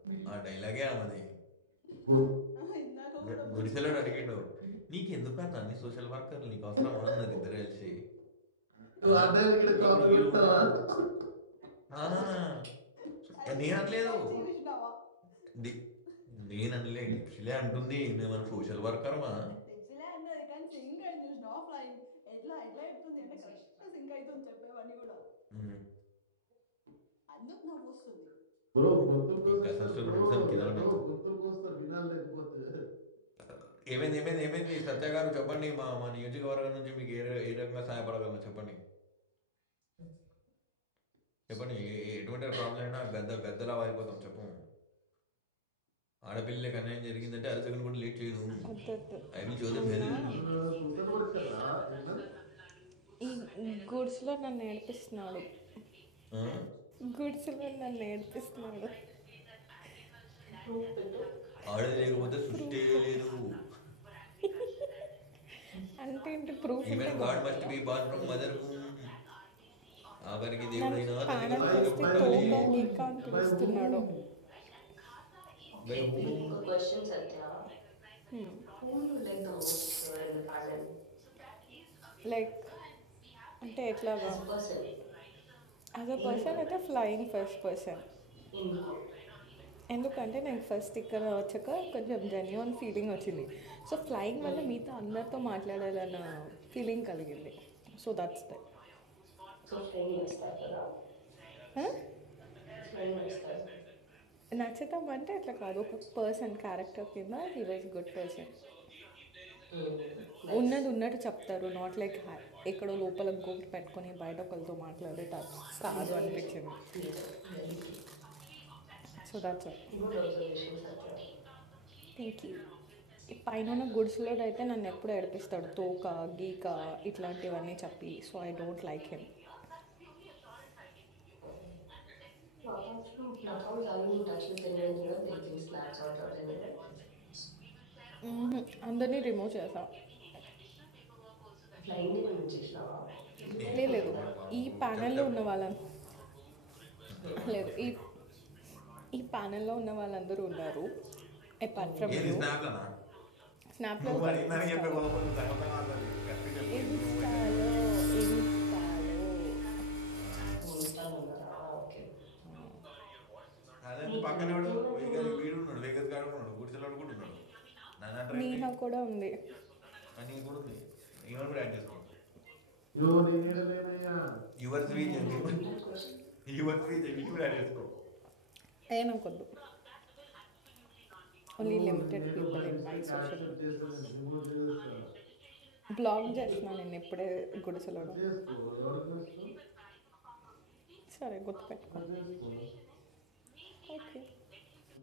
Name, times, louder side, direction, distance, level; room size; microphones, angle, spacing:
voice 1, 0.3-1.3 3.2-4.4 4.9-8.0 9.0-9.3 9.8-10.7 11.9-12.6 13.5-14.3 15.5-15.7 16.3-19.6 25.5-25.8 29.5-30.9 33.5-33.6 33.9-38.8 41.5-44.6 46.2-48.7 49.3-50.4 56.3-56.6 61.6-63.8 66.8-69.1 70.2-72.7 75.8-76.6 143.5-145.3 147.1-147.9 152.1-152.9 154.0-157.9 160.1-160.4 163.8-167.4 168.0-168.7 170.2-170.8 171.1-171.8 174.6-175.5 176.5-177.8, left 2 dB, 10° left, 0.9 m, -37 dB
voice 2, 2.6-4.2 13.0-13.1 13.3-15.0 15.3-15.5 16.1-16.2 19.7-22.0 22.3-25.2 27.3-28.3 169.8-170.6 174.9-176.3 176.8-178.1 188.8-188.9, left 3 dB, 60° left, 0.6 m, -45 dB
voice 3, 6.8-7.6 7.8-7.9 8.8-11.0 12.1-12.3 14.3-14.4 17.0-17.1 28.7-32.9 50.2-52.2 71.6-74.2 172.9-174.4 181.6-185.1 188.0-189.5 191.9-192.7, right 1 dB, 80° right, 0.6 m, -31 dB
voice 4, 34.6-35.0 41.5-41.6 42.5-42.7 50.0-50.3 53.2-53.4 55.3-55.5 60.6-61.2 62.1-62.3 65.7-65.8 68.1-68.4 75.7-77.7 78.8-80.9 84.1-84.8 86.2-86.6 88.5-89.1 94.4-94.6 99.7-100.9 101.8-101.9 102.8-103.6 109.7-110.6 115.9-116.5 116.9-118.0 119.9-121.2 123.2-123.3 123.6-123.8 131.4-131.8 132.6-136.9 137.3-137.5 141.7-143.1 143.4-144.2 147.2-147.5 151.7-152.3 158.0-158.1 160.6-162.1 164.0-165.3 172.3-172.5 173.5-173.6 174.9-176.1 183.9-184.1, right 1 dB, 60° right, 1.1 m, -39 dB
voice 5, 48.5-50.4 50.7-50.8 51.4-56.6 57.0-61.0 61.6-61.8 62.5-63.6 64.0-67.8 68.7-74.0 74.5-75.9 77.7-78.8 79.6-80.3 81.2-84.5 85.2-99.8 101.3-103.4 103.7-103.8 104.1-109.7 110.0-110.1 110.3-119.9 121.2-132.7 133.4-133.7 135.8-136.3 136.7-141.9 142.5-152.5 153.1-155.0 156.2-160.9 161.5-161.7 162.2-164.1 165.2-165.4 167.1-168.0 168.3-170.3 171.0-172.0 172.5-172.6 178.8-183.5 183.8-184.1 184.7-188.2 188.5-188.6 189.5-190.6 190.9-192.2 192.5-193.0 193.5-195.0, right 3 dB, 10° right, 0.3 m, -40 dB
sound 1, 155.0-160.6, left 2 dB, 35° right, 1.2 m, -34 dB
2.8 x 2.6 x 3.2 m
figure-of-eight pair, 110°, 0 cm